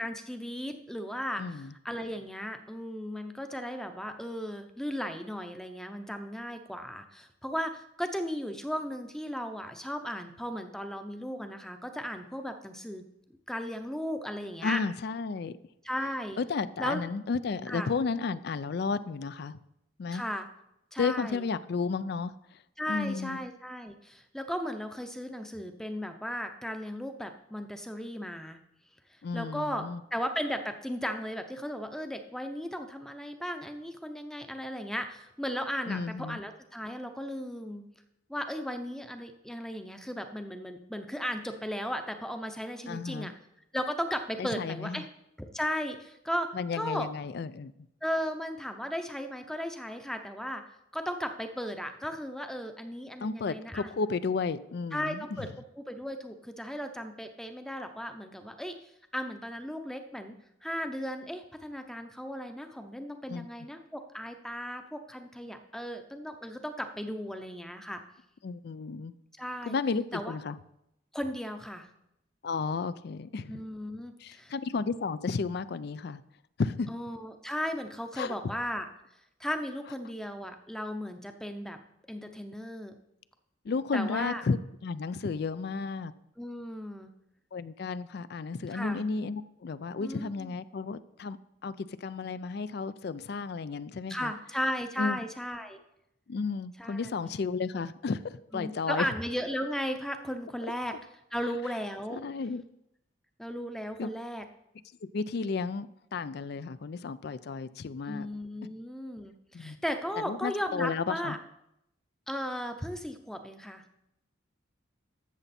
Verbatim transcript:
การชีวิต หรือว่าอืม อะไรอย่างเงี้ย อืม มันก็จะได้แบบว่า เออ ลื่นไหลหน่อย อะไรเงี้ย มันจำง่ายกว่า เพราะว่าก็จะมีอยู่ช่วงหนึ่งที่เราอะชอบอ่าน พอเหมือนตอนเรามีลูกอะนะคะ ก็จะอ่านพวกแบบหนังสือการเลี้ยงลูก อะไรอย่างเงอี้า ย ใช่ ใช่ เอ๊ย แต่ แตแ่ล้ว อันนั้น เอ๊ย แต่ คแต่่พวกะ นั้นอ่าน อ่านแล้วรอดอยู่นะคะ ไหม? ค่ะ ใชด้วยความที่เรา่ อยากรู้มั้งเนาะ ใชอืม ่ ๆ ๆ แล้วก็เหมือนเราเคยซื้อหนังสือเป็นแบบว่าการเลี้ยงลูกแบบ Montessori มา อืแล้วก็ ม แต่ว่าเป็นแบบ แบบจริงจังเลย แบบที่เขาจะบอกว่า เออ เด็กวัยนี้ต้องทำอะไรบ้าง อันนี้ควรยังไง อะไร อะไรอย่างเงี้ย เหมือนเราอ่านน่ะ แต่พออือฮึ อ่านแล้วสุดท้ายอะเราก็ลืมว่า เอ๊ย วัยนี้อะไร ยัง อะไรอย่างเงี้ย คือแบบเหมือน เหมือน เหมือน เหมือนคืออ่านจบไปแล้วอะ แต่พอเอามาใช้ในชีอวะิตจฮริงอะ ะ เราก็ต้องกลับไปได้ใชเปิด้ใหม่วไหม่า เอ๊ะ คะ? ใช่ ก็ มันยกั็ งไง ๆ เออ ๆ เออ มันถามว่าได้ใช้ไหม ก็ได้ใช้ค่ะ แต่ว่าก็ต้องกลับไปเปิดอะ ก็คือว่า เออ อันนี้ อันยังตต้องเไปงิดนะ ควบคู่ไปด้วย อืใช่ ต้องเปิดควบม คู่ไปด้วย ถูก คือจะให้เราจำเป๊ะ ๆ ไม่ได้หรอกว่า เหมือนกับว่า เอ๊ย อา เหมือนตอนนั้นลูกเล็กเหมือน ห้า เดือน เอ๊ะ พัฒนาการเขาอะไรนะ ของเล่นต้องเป็อนยังไงืม นะ พวกอายตา พวกคันขยับ เออ ต้อง ต้อง เออ ก็ต้องกลับไปดู อะไรอย่างเงี้ยค่ะ อือฮึ ใช่ คุณบ้านมีลูกแต่วกี่ค่าน คะ? คนเดียวค่ะ อ๋อ โอเค อืม ถ้ามีคนที่ สอง จะชิลมากกว่านี้ค่ะ เออ ใช่ เหมือนเขาเคยบอกว่า ถ้ามีลูกคนเดียวอะ เราเหมือนจะเป็นแบบ entertainer ลูกแคต่วอ่า รก คืออ่านหนังสือเยอะมาก อืม เหมือนกันค่ะ อ่านหนังสือไอ้คนู่นไอ้ะ นี่ ไอ้นั่น แบบว่า อุอื๊ย จะทำยังไงม ให้เขา ทำ เอากิจกรรมอะไรมาให้เขาเสริมสร้าง อะไรอย่างงั้น ใช่ไหมคค่ะ ะ? ใชอืม ่ ๆ อืม ๆ ใชคนที่ สอง ่ ชิลเลยค่ะ อืม ปล่อยจอย เราอ่านมาเยอะแล้วไง ภาค คน คนแรก เรารู้แล้ว ใช่ เรารู้แล้วคือ คนแรก วิธี วิธีเลี้ยงต่างกันเลยค่ะ คนที่ สอง ปล่อยจอยชิลอืมาก ม อืม แต่ก็ ก็แต่ลูกน่าจยะโตอมรับวแล้วเปล่า่า คะ? เอ่อ เพิ่ง สี่ ขวบเองค่ะ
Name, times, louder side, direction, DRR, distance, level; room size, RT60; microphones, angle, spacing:
voice 1, 0.0-13.0 13.5-14.8 15.8-16.4 16.8-17.0 17.7-17.9 20.1-20.5 20.9-21.5 22.8-28.6 29.3-29.8 30.1-37.8 38.3-43.3 43.7-45.1 45.4-46.5 46.7-47.1 48.0-50.6 50.9-53.9 54.9-55.5 55.8-58.7 59.1-60.3 60.6-68.0 69.4-69.7 70.1-70.3 71.1-71.9 73.5-74.5 76.9-78.8 79.4-81.8 82.1-82.9 83.9-84.4 86.4-87.1 88.7-89.0 90.0-90.5 94.1-95.8 96.8-97.3 98.5-100.9 101.3-102.2 103.4-104.4 108.1-111.4 112.3-113.8, equal, 5° left, 6 dB, 0.7 m, -36 dB
voice 2, 1.4-1.7 14.6-15.5 16.4-19.6 20.0-20.2 21.0-22.3 22.9-23.4 29.2-30.0 35.9-36.4 42.9-43.3 44.4-45.0 46.5-47.7 53.2-55.4 63.3-63.5 68.4-69.1 69.7-70.6 72.4-73.6 74.2-76.2 76.6-76.9 78.2-78.3 83.6-86.1 87.5-91.4 91.6-94.3 95.0-95.2 96.3-99.1 102.1-102.6 104.0-104.1 105.0-108.3 109.5-109.8 110.2-111.4, left 4 dB, 55° left, 15 dB, 0.4 m, -33 dB
13.0 x 7.0 x 4.3 m, 0.81 s
head